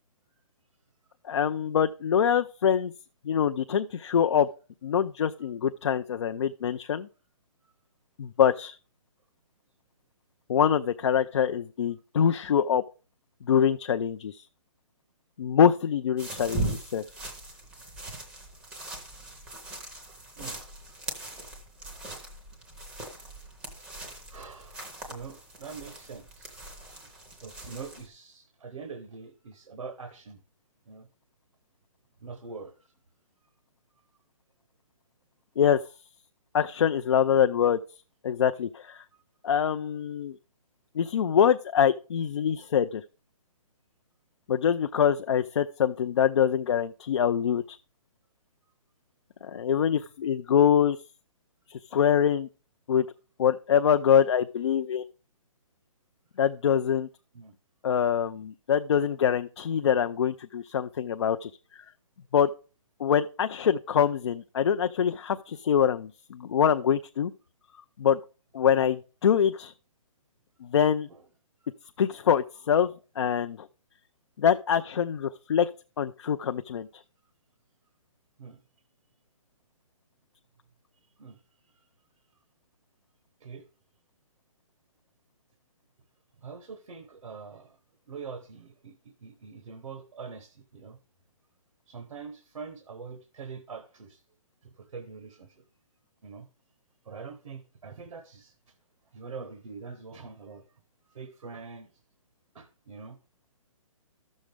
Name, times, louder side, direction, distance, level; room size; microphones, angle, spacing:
voice 1, 1.2-2.9 3.2-4.5 4.8-7.1 8.2-8.8 10.5-12.8 13.5-14.5 15.4-17.0 35.6-35.8 36.5-37.8 38.2-39.0 39.4-40.4 41.0-43.0 44.5-47.8 49.4-51.0 51.7-52.5 52.9-53.1 53.4-55.0 56.4-57.1 57.8-61.8 62.3-62.5 63.0-67.3 68.0-68.2 68.5-69.7 70.6-71.1 72.0-73.7 74.4-75.7 76.0-76.9, left 8 dB, 50° left, 0.4 m, -24 dB
sound 1, 16.2-28.1, right 2 dB, 5° right, 0.6 m, -40 dB
voice 2, 20.4-21.0 24.3-26.7 27.0-27.1 27.4-30.4 30.8-31.1 32.2-32.9 57.3-57.5 68.8-68.9 71.1-71.2 71.6-71.7 78.4-78.6 80.9-81.9 83.4-83.7 86.4-87.8 88.1-91.0 91.9-94.2 94.6-95.6 96.2-96.5 97.0-98.7 99.0-100.8 101.1-102.0 102.5-103.2, right 5 dB, 85° right, 1.1 m, -44 dB
13.0 x 6.3 x 3.4 m
hypercardioid pair, 170°, 18 cm